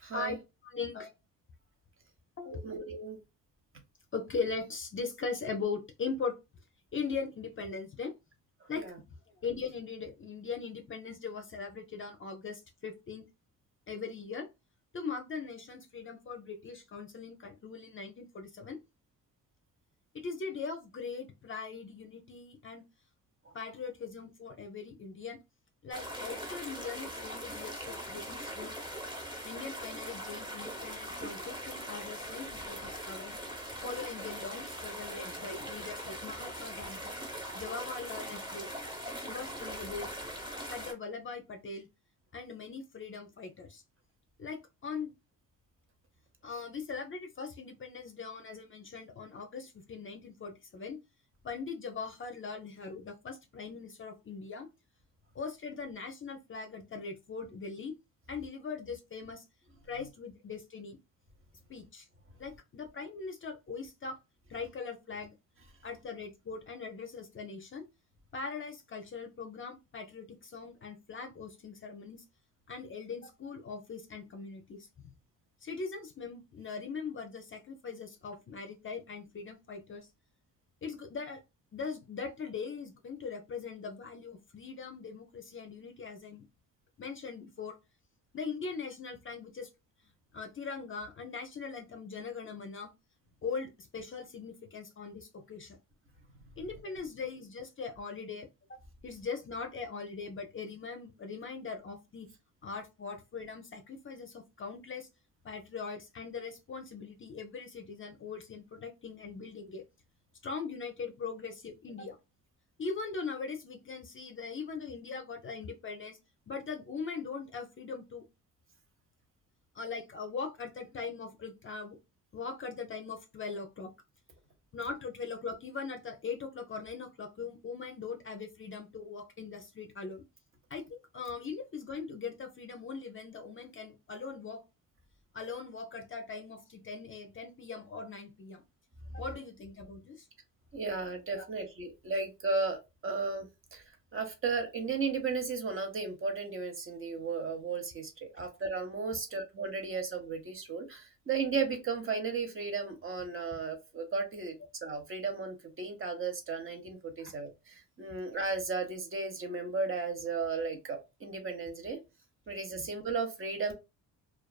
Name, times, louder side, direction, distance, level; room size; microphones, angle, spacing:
voice 1, 0.0-0.4 2.6-3.2 8.8-8.9 140.7-143.8 144.1-154.6 154.8-162.0 162.5-163.7, right 4 dB, 35° right, 0.8 m, -35 dB
voice 2, 0.6-1.1 2.4-2.6 4.1-6.3 6.9-8.1 8.7-8.9 9.4-13.2 13.9-14.5 14.9-18.8 20.1-22.8 23.5-25.4 25.8-28.8 29.4-33.4 33.8-37.1 37.5-38.7 39.2-40.1 40.6-41.9 42.3-43.8 44.4-45.1 46.4-51.0 51.4-54.7 55.3-57.9 58.3-59.4 59.9-61.0 61.7-62.1 62.4-64.2 64.5-65.3 65.8-67.9 68.3-72.2 72.7-75.1 75.6-80.1 80.8-81.4 81.7-86.5 87.0-87.8 88.3-89.7 90.3-92.9 93.4-95.8 96.6-98.8 99.0-102.3 102.6-105.1 105.4-109.8 110.4-112.2 112.8-116.2 116.5-118.2 119.7-122.0 122.3-123.9 124.7-130.2 130.7-134.6 135.3-138.6 139.1-140.3 141.3-141.4 145.8-145.9 148.4-148.5 157.2-157.3 162.8-162.9, left 5 dB, 35° left, 0.5 m, -40 dB
Small river, 25.9-40.9, equal, 15° right, 1.0 m, -41 dB
2.3 x 2.3 x 2.2 m
cardioid pair, 80°, 37 cm